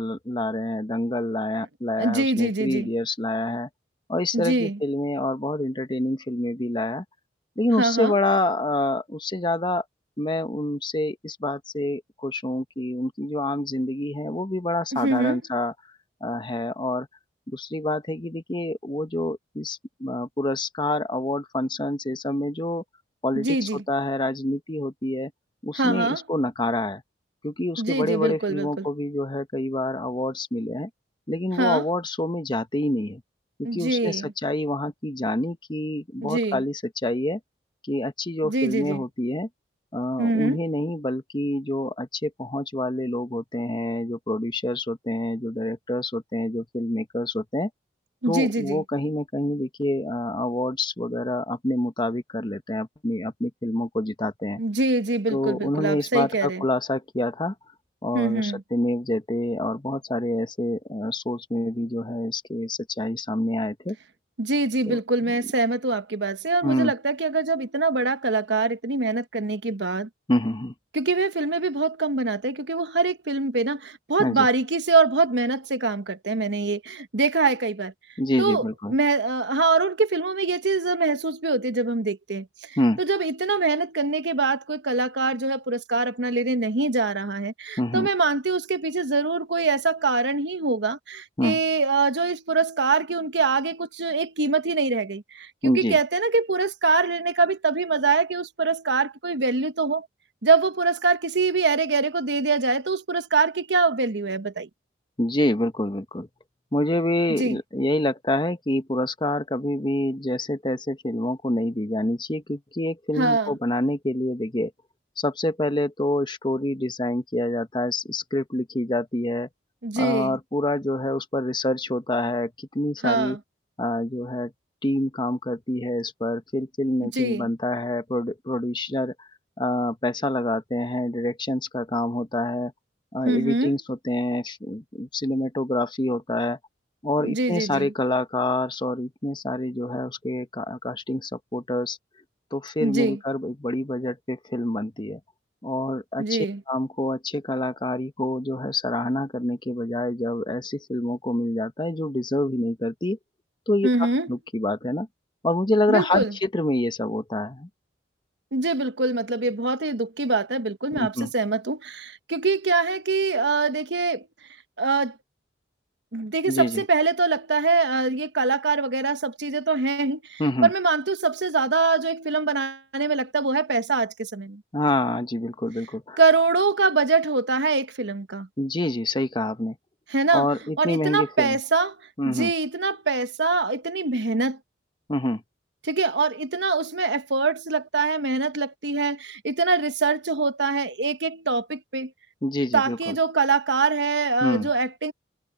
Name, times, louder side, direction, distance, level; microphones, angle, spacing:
voice 1, 0.0-3.7 4.1-7.0 7.6-9.8 10.2-15.7 16.2-17.1 17.5-22.8 23.2-25.3 25.6-27.0 27.4-30.9 31.3-33.2 33.6-37.4 37.8-39.5 39.9-47.7 48.3-54.6 55.3-57.5 58.0-64.0 64.9-65.0 65.3-65.4 66.6-66.9 70.3-70.7 74.2-74.5 78.2-78.9 82.8-83.0 87.8-88.1 91.4-91.6 95.6-96.0 105.2-106.3 106.7-114.7 115.2-119.5 120.0-123.4 123.8-124.5 124.8-129.3 129.6-132.7 133.1-136.6 137.0-142.0 142.5-145.2 145.6-153.2 153.7-155.1 155.4-157.7 160.9-161.3 166.5-166.8 170.4-170.7 174.7-176.2 178.6-179.8 180.3-181.6 182.2-182.5 185.1-185.4 192.4-193.1 194.4-194.7, left 1 dB, 25° left, 1.0 m, -27 dB
voice 2, 2.0-2.9 4.3-4.8 7.8-8.2 15.0-15.4 23.3-23.8 25.8-26.2 27.8-28.9 31.6-31.8 33.6-34.3 36.2-36.6 38.4-39.0 40.2-40.6 48.2-48.8 54.6-56.6 58.1-58.6 64.4-70.1 70.9-77.9 78.4-78.6 78.9-100.1 100.4-104.7 107.4-107.6 113.2-113.5 119.8-120.4 123.0-123.4 127.0-127.5 133.2-133.7 137.2-137.9 142.8-143.2 146.2-146.6 153.8-154.3 155.9-156.3 158.5-164.2 164.8-165.2 166.1-174.6 176.2-178.5 180.1-180.5 180.8-182.0 182.3-184.6 185.8-192.1 192.7-195.1, right 3 dB, 70° right, 1.2 m, -23 dB
head